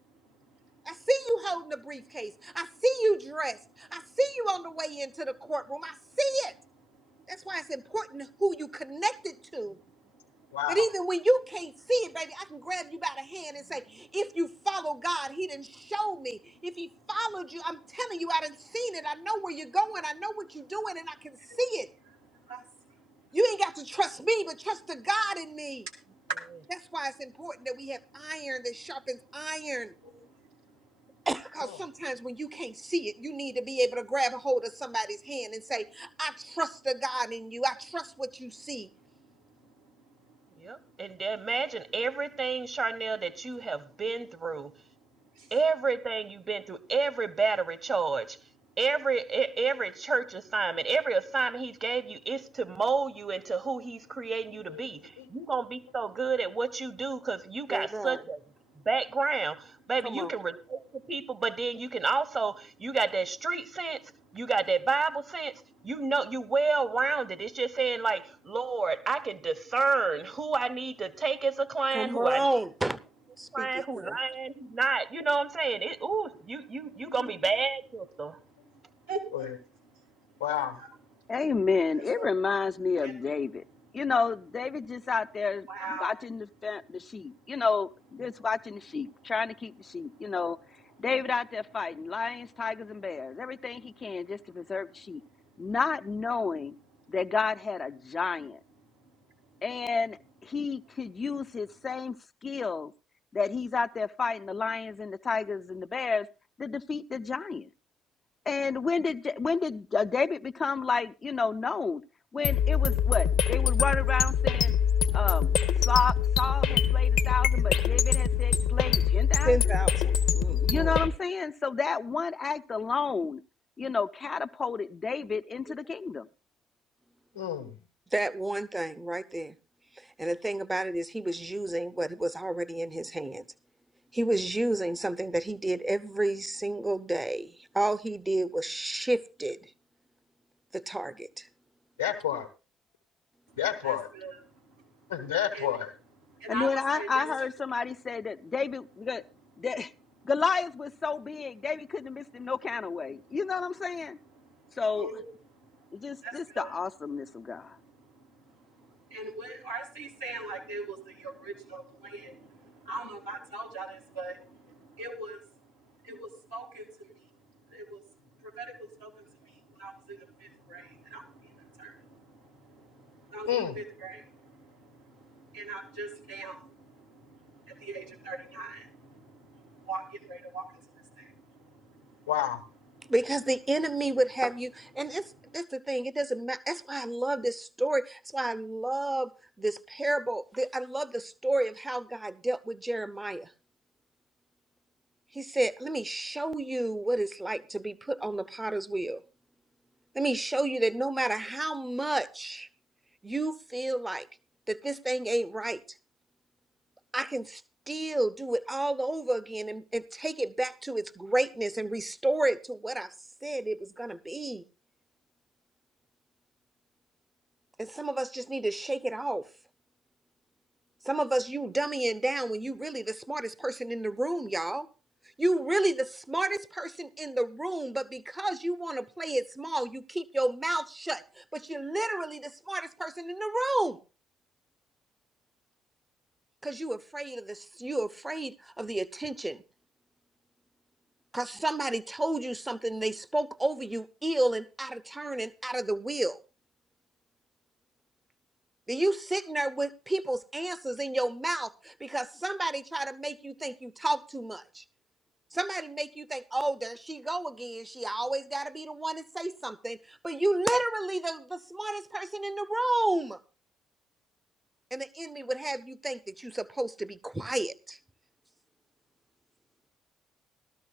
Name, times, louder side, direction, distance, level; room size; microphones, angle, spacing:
voice 1, 0.2-1.0 2.3-2.6 4.1-4.2 7.0-7.6 9.9-10.6 13.6-13.7 16.6-16.7 21.4-21.6 22.3-23.2 25.8-26.7 30.0-31.2 39.2-41.0 45.2-45.5 64.3-64.4 73.4-73.5 78.7-79.5 79.8-80.4 80.8-80.9 82.2-82.3 83.0-83.1 85.7-86.1 87.3-87.5 90.0-90.3 94.2-94.3 95.4-95.7 99.5-99.6 143.8-144.9 145.5-145.8 146.3-147.3 154.4-155.2 155.5-156.7 157.4-165.4 165.8-167.3 167.7-168.0 168.4-182.3 183.0-183.1, right 3 dB, 85° right, 2.2 m, -43 dB
voice 2, 0.9-6.5 7.3-9.8 10.7-21.9 23.3-25.9 26.9-29.9 31.3-38.9 57.7-58.2 60.0-60.3 71.9-73.0 73.4-74.2 119.4-121.0 128.1-129.5 130.0-133.4 134.1-139.7 140.7-141.5 183.1-189.3 189.6-193.5 195.3-199.2 200.1-202.7 203.2-204.3 204.7-205.8 207.1-207.6 207.9-213.1 213.4-214.6 217.8-219.5 221.0-224.9 225.4-234.0 236.6-239.6 241.3-246.4 248.9-254.8 255.5-263.4 264.9-268.0, right 1 dB, 15° right, 0.7 m, -31 dB
voice 3, 10.5-10.8 54.7-54.8 55.2-55.3 77.1-77.2 79.3-79.5 80.4-80.8 127.3-127.7 142.0-142.5 143.6-144.1 145.1-145.9 173.5-173.7 182.3-182.6, left 11 dB, 80° left, 1.3 m, -29 dB
voice 4, 40.6-44.7 45.5-48.4 48.8-58.4 58.8-64.0 64.3-72.5 73.5-78.4, right 4 dB, 35° right, 1.1 m, -30 dB
voice 5, 81.3-83.6 83.9-85.7 86.0-90.6 91.0-95.2 95.6-96.7 97.1-98.6 99.6-102.2 102.4-102.9 103.3-106.3 106.6-107.7 108.5-112.0 112.3-114.7 115.1-115.5 115.9-119.7 120.6-123.4 123.8-126.3 146.5-149.2 149.6-149.9 150.2-154.2 154.8-155.1 155.9-157.8, left 5 dB, 35° left, 0.5 m, -31 dB
sound 1, 112.4-121.1, left 8 dB, 65° left, 1.0 m, -24 dB
18.0 x 13.0 x 2.4 m
figure-of-eight pair, 45°, 0 cm